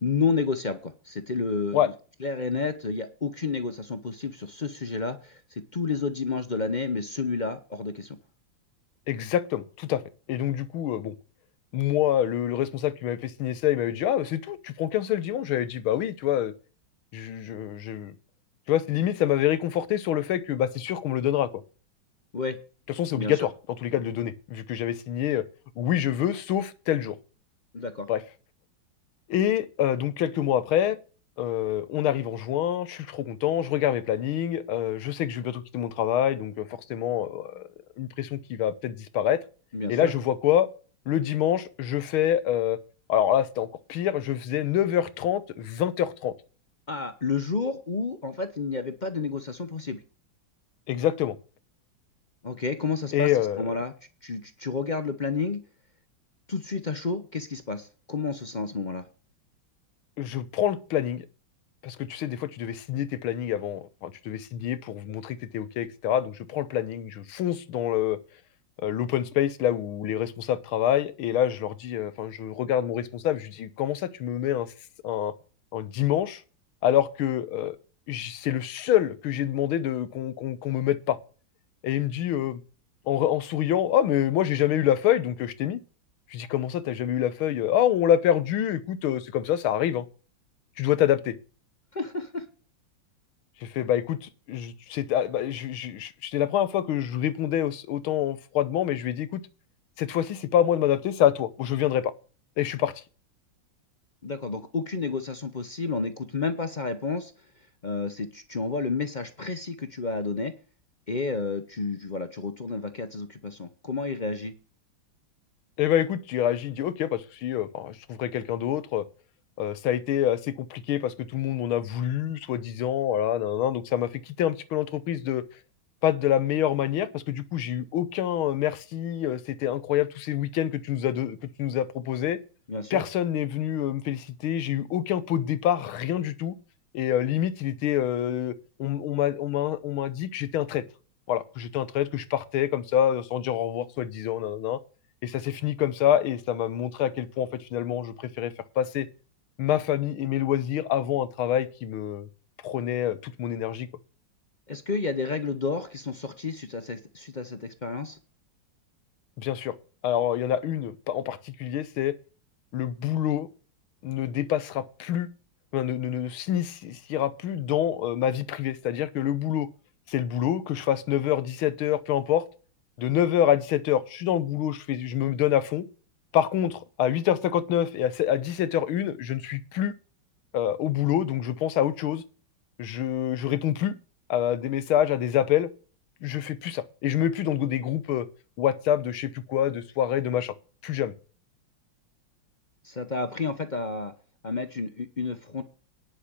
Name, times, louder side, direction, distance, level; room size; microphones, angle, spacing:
voice 1, 0.0-1.9 2.2-8.2 22.3-22.6 23.1-23.3 27.7-28.1 39.7-40.1 46.9-50.0 52.4-53.3 53.6-53.9 54.2-55.6 56.5-59.1 91.9-92.4 104.2-107.3 107.8-110.5 111.1-114.5 132.7-133.0 154.7-158.2 192.8-194.1 194.4-195.6, left 4 dB, 50° left, 0.5 m, -30 dB
voice 2, 9.1-10.0 10.3-11.1 11.7-16.5 17.1-18.1 18.7-21.5 23.0-23.5 23.8-25.4 25.8-27.2 28.1-28.2 29.3-31.0 31.4-37.7 38.0-39.4 39.9-40.7 41.1-42.8 43.1-46.3 50.9-51.4 53.1-53.6 60.2-61.2 61.8-68.2 68.8-74.7 75.0-75.3 75.7-76.4 76.8-77.8 78.1-81.2 81.8-82.6 83.1-85.8 86.3-90.1 90.8-91.4 93.6-99.4 100.0-102.1 102.6-102.9 115.8-119.0 119.6-125.4 126.0-132.4 132.9-136.6 136.9-140.8 141.3-144.8 145.2-149.1 149.6-152.3 152.6-153.9 159.4-159.7 160.0-162.1 162.7-163.5 164.0-165.3 165.7-169.7 170.1-172.4 173.0-175.9 176.3-179.9 180.5-182.2 182.8-184.0 184.3-185.7 186.2-188.3 188.6-190.5 190.8-191.1, left 11 dB, 85° left, 1.7 m, -26 dB
10.5 x 5.8 x 8.4 m
omnidirectional pair, 2.2 m